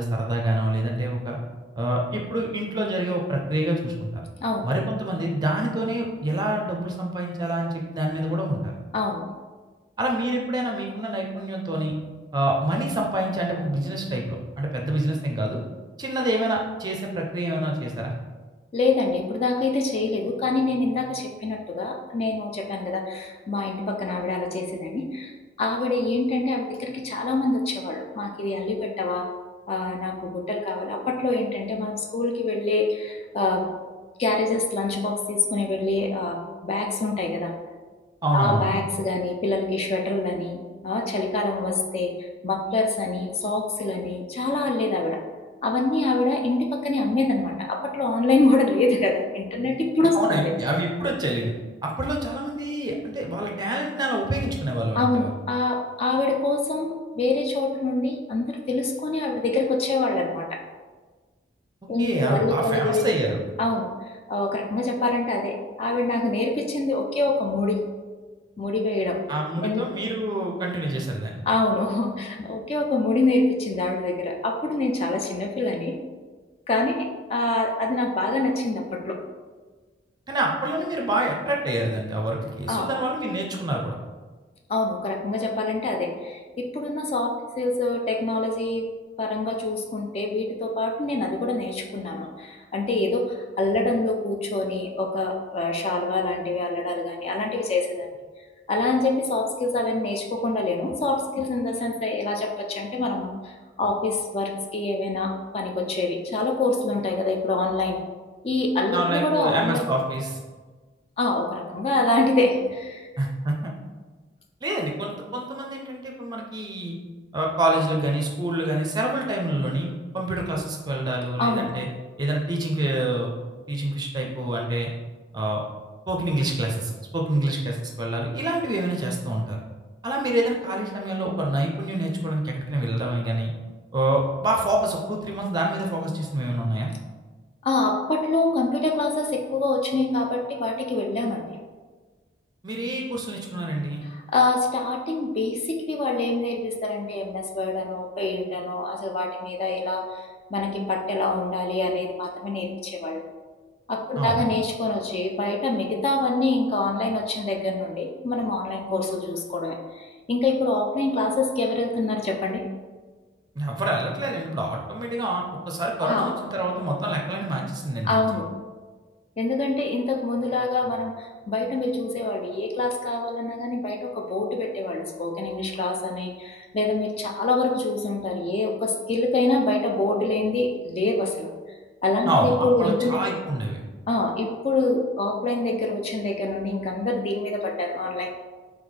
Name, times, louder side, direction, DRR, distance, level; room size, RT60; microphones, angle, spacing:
voice 1, 0.0-1.4 1.8-4.2 4.6-8.7 10.0-11.9 12.3-15.6 16.0-18.1 38.2-38.8 50.1-51.5 51.8-55.3 61.8-63.4 69.3-71.4 80.3-84.0 108.9-110.4 113.2-113.7 114.6-117.0 117.3-121.9 122.2-123.3 123.7-124.9 125.3-125.6 126.1-129.6 130.0-133.5 133.9-136.9 142.6-144.0 154.2-154.5 163.6-168.2 182.2-183.8, right 1 dB, 20° right, 1 dB, 0.5 m, -26 dB
voice 2, 8.9-9.3 18.7-25.3 25.6-29.3 29.7-33.7 34.2-37.5 38.3-45.2 45.6-50.5 54.9-60.6 61.9-63.1 63.6-63.9 64.3-67.8 68.6-69.2 69.6-69.9 71.5-76.0 76.7-79.2 82.7-82.9 84.7-88.9 89.2-98.1 98.7-108.0 108.4-109.8 111.2-113.1 121.4-121.7 124.2-124.3 137.6-141.5 144.3-153.2 153.9-162.7 166.0-166.3 168.0-168.5 169.4-181.5 182.0-183.2 184.1-188.3, left 2 dB, 35° left, 2 dB, 0.4 m, -25 dB
4.1 x 3.3 x 3.2 m, 1.4 s
head